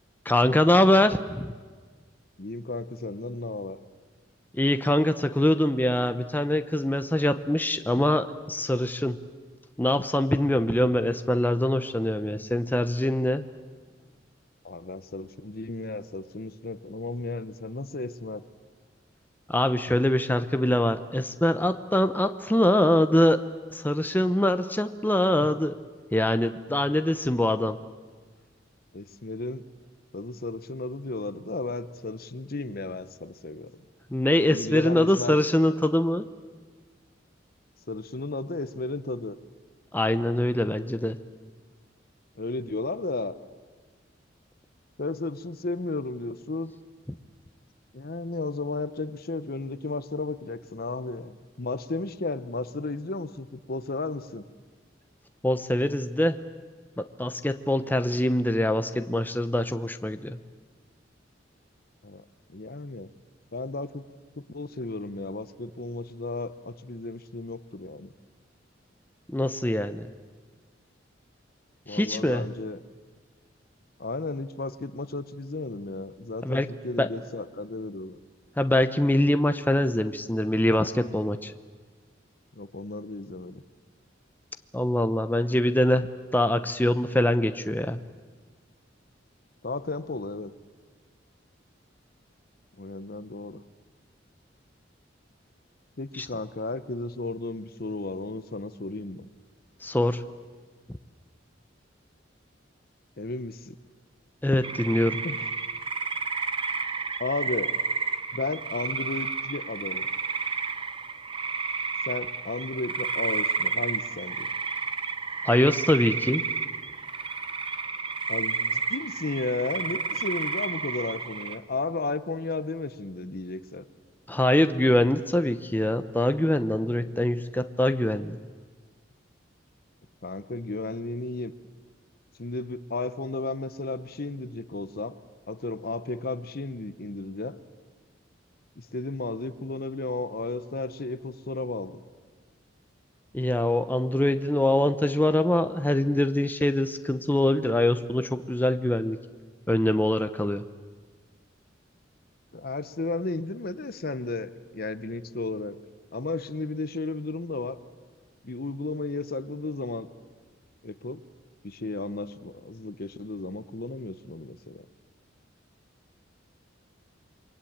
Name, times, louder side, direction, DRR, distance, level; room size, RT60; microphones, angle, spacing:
voice 1, 0.2-1.5 4.5-9.2 9.8-13.4 19.5-23.4 23.7-25.7 26.1-27.8 34.1-36.3 39.9-41.2 55.4-56.4 57.0-60.4 69.3-70.1 71.9-72.5 76.4-76.7 77.0-77.1 78.6-81.5 84.7-88.0 96.2-96.3 99.8-100.2 104.4-105.2 115.4-116.4 124.3-128.4 143.3-149.2 149.7-150.6, left 1 dB, 10° left, 9 dB, 0.8 m, -24 dB
voice 2, 2.4-3.8 14.6-18.4 25.4-25.5 28.9-29.6 30.1-33.8 34.5-35.3 37.9-39.4 42.4-43.4 45.0-46.7 47.9-54.4 62.0-63.1 63.5-64.0 64.4-68.1 71.9-72.8 74.0-78.2 82.5-83.6 89.6-90.5 92.8-93.6 96.0-99.3 103.2-103.8 105.2-105.5 107.2-107.8 108.3-110.1 112.0-114.5 118.3-123.9 130.2-131.5 132.4-135.1 135.5-137.6 138.8-142.0 152.5-155.8 156.1-157.8 158.4-160.1 160.8-161.2 161.6-164.8, left 3 dB, 55° left, 13 dB, 1.0 m, -34 dB
sound 1, 104.6-121.6, right 4 dB, 30° right, 1.0 m, -31 dB
28.0 x 23.5 x 8.8 m, 1.5 s
head